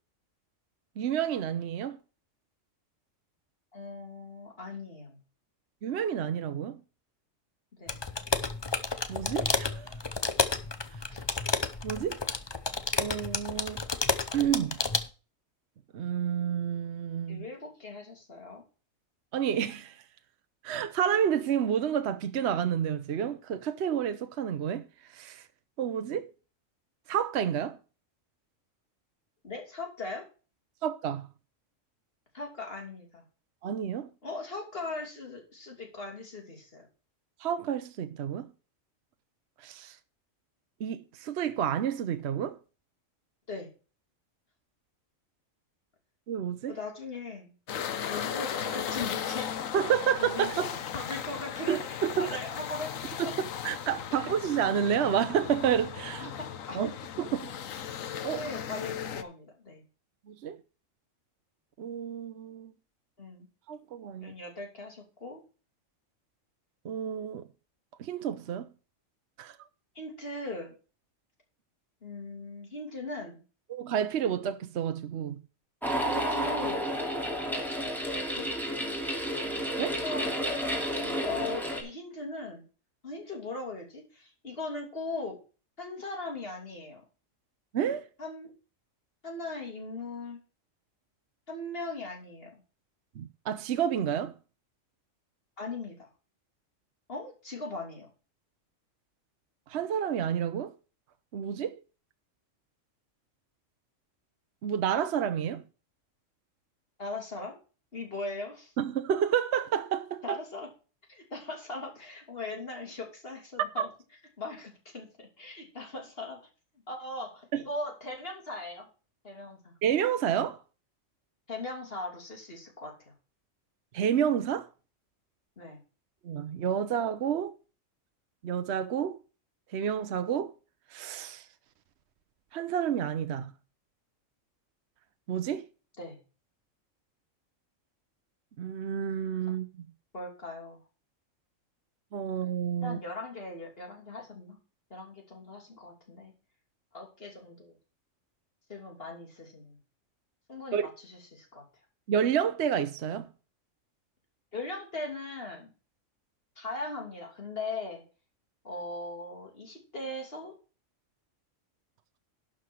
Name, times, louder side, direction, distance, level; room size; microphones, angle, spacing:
voice 1, 1.0-2.0 5.8-6.8 9.1-10.0 11.8-12.2 13.0-13.8 14.3-14.8 15.9-17.5 19.3-19.9 20.6-24.9 25.1-25.4 25.8-26.3 27.1-27.8 30.8-31.3 33.6-34.1 37.4-38.5 39.6-40.0 40.8-42.6 46.3-46.7 49.7-50.8 51.7-52.4 53.2-53.3 53.6-56.3 56.7-56.9 57.2-57.8 58.2-58.4 60.3-60.6 61.8-62.7 63.7-64.3 66.8-67.5 68.0-68.7 69.4-69.6 73.7-75.4 79.8-80.0 87.7-88.1 93.2-94.3 99.7-100.7 101.3-101.8 104.6-105.6 108.8-110.4 113.8-113.9 117.5-117.6 119.8-120.6 123.9-124.7 126.2-127.5 128.4-129.2 129.7-130.5 130.9-131.4 132.5-133.5 135.3-135.6 138.6-139.9 142.1-143.0 150.7-150.9 152.1-153.3, right 8 dB, 60° right, 1.0 m, -30 dB
voice 2, 3.7-5.2 7.7-8.0 17.3-18.6 29.4-30.3 32.3-33.2 34.2-36.9 43.5-43.7 46.7-47.5 48.1-49.5 50.2-50.7 50.9-53.4 54.1-54.4 56.2-56.8 58.3-59.8 63.2-63.5 64.2-65.4 69.9-70.7 72.0-73.4 76.0-76.9 78.3-78.5 79.7-80.3 81.0-82.6 83.0-85.4 85.8-87.0 88.2-88.5 89.2-90.4 91.5-92.6 95.6-96.1 97.1-98.1 107.0-107.6 107.9-108.7 110.2-110.7 111.1-113.9 114.4-116.4 116.9-118.9 119.2-119.7 121.5-123.1 125.6-125.8 136.0-136.2 140.1-140.8 142.8-144.6 144.9-146.3 146.9-147.8 148.7-149.8 150.5-151.6 154.5-155.7 156.6-158.0 158.6-160.6, left 2 dB, 45° left, 3.2 m, -39 dB
sound 1, 7.9-15.1, left 4 dB, 25° left, 0.7 m, -31 dB
sound 2, 47.7-59.2, left 9 dB, 85° left, 1.3 m, -37 dB
sound 3, 75.8-81.8, equal, ahead, 2.5 m, -31 dB
11.5 x 5.0 x 6.2 m
omnidirectional pair, 1.3 m